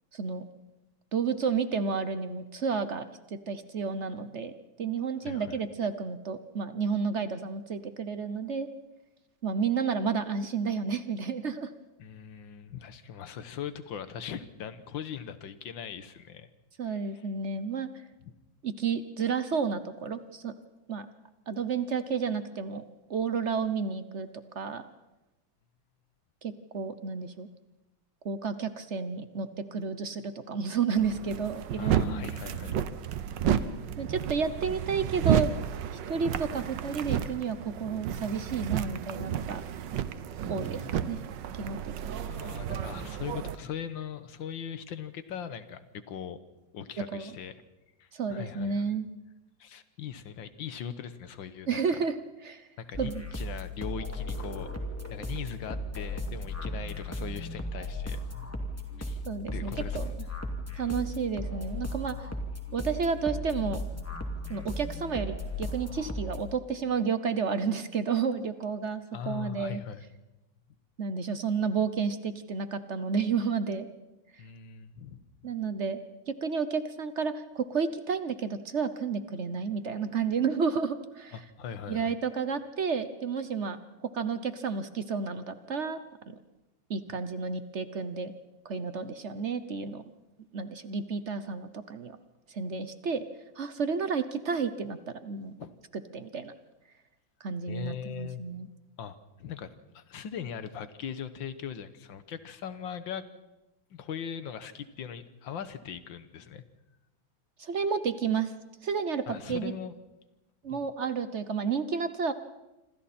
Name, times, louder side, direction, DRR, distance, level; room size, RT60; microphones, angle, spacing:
voice 1, 0.1-0.5 1.1-3.0 3.5-4.5 4.8-8.7 9.4-11.7 16.8-17.9 18.6-20.5 20.9-21.1 21.5-22.8 23.1-24.3 24.5-24.8 26.4-27.5 28.2-32.3 34.0-35.5 36.1-39.6 40.5-41.2 41.6-42.3 47.1-47.4 48.1-49.1 51.7-52.2 52.4-52.7 53.0-53.3 59.2-60.1 60.8-62.2 62.7-63.8 64.5-69.8 71.0-73.9 75.4-76.0 76.3-81.4 81.9-83.8 84.0-86.0 86.9-88.3 88.6-90.0 90.5-92.2 92.5-93.2 93.6-95.5 95.9-96.5 97.4-98.7 107.6-108.5 108.8-109.7 110.6-112.3, right 5 dB, 50° right, 11 dB, 0.9 m, -31 dB
voice 2, 5.2-5.6 12.0-16.5 16.9-17.0 18.2-18.3 31.8-32.8 40.5-41.1 42.3-45.8 46.1-46.4 46.7-47.6 48.0-48.8 49.6-51.8 52.8-54.7 55.1-58.2 59.0-59.2 59.5-60.1 60.6-60.8 69.1-70.1 74.4-75.5 81.3-82.1 95.6-95.7 97.7-98.4 99.0-99.7 99.9-103.2 103.9-106.6 109.3-110.0 110.7-110.8, left 8 dB, 75° left, 12 dB, 1.9 m, -40 dB
sound 1, 31.0-43.6, right 9 dB, 70° right, 1.5 m, -32 dB
Wet Square Techno Beat With Toppings, 52.9-66.4, left 1 dB, 5° left, 2.3 m, -36 dB
27.5 x 25.5 x 4.3 m, 0.99 s
omnidirectional pair, 2.1 m